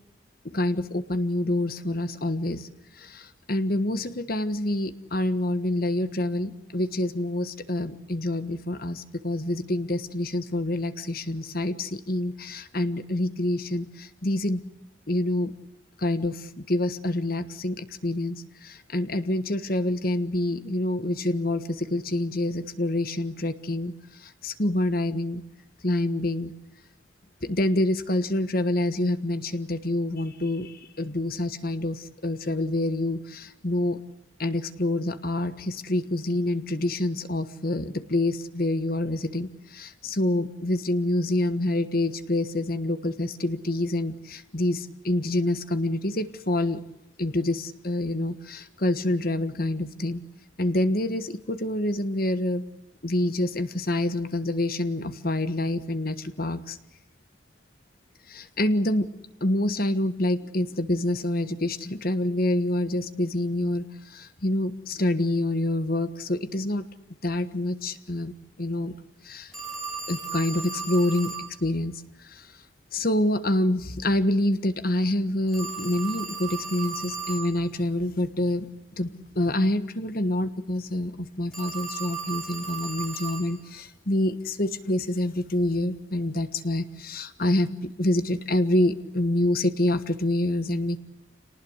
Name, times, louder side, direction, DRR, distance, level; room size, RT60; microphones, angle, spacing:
voice 1, 0.5-2.7 3.0-14.6 15.1-15.5 16.0-23.9 24.2-25.4 25.8-26.5 27.4-34.0 34.4-46.8 47.2-50.2 50.6-52.6 53.0-56.8 58.3-59.1 59.4-63.8 64.1-66.8 67.2-68.3 68.6-68.9 69.2-69.5 70.1-71.3 71.6-71.9 72.3-72.5 72.9-78.7 79.0-79.1 79.3-87.7 88.0-91.0, left 1 dB, 45° left, 11 dB, 1.5 m, -27 dB
Telephone, 69.5-71.5 75.5-77.5 81.5-83.5, right 5 dB, 5° left, 6.7 m, -35 dB
27.0 x 19.5 x 8.1 m, 0.92 s
head